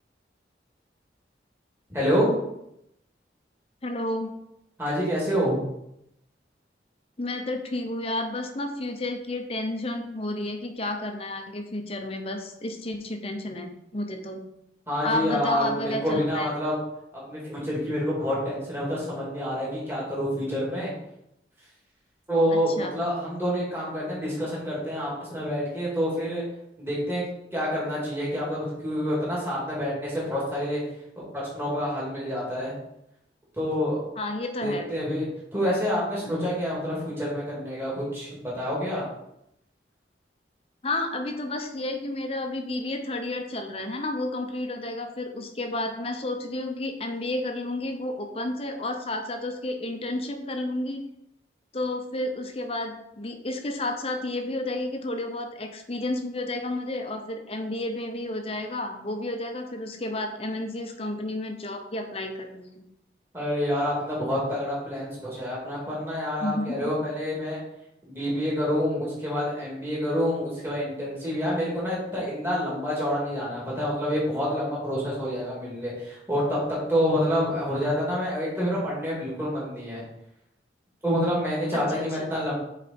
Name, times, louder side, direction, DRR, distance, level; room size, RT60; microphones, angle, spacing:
voice 1, 1.9-2.3 4.8-5.6 14.9-16.7 17.1-20.9 22.3-26.4 26.8-27.2 27.5-30.8 31.3-32.8 33.6-34.0 34.6-35.2 35.5-39.0 63.3-67.6 68.1-76.6 76.9-80.0 81.0-82.6, equal, 15° right, -6 dB, 2.4 m, -27 dB
voice 2, 3.8-4.3 7.2-14.4 15.0-16.5 22.8-22.9 34.2-34.8 40.8-51.0 51.7-62.8 66.4-66.9 81.7-82.3, left 1 dB, 30° left, 5 dB, 0.8 m, -31 dB
6.7 x 4.2 x 4.3 m, 0.81 s
head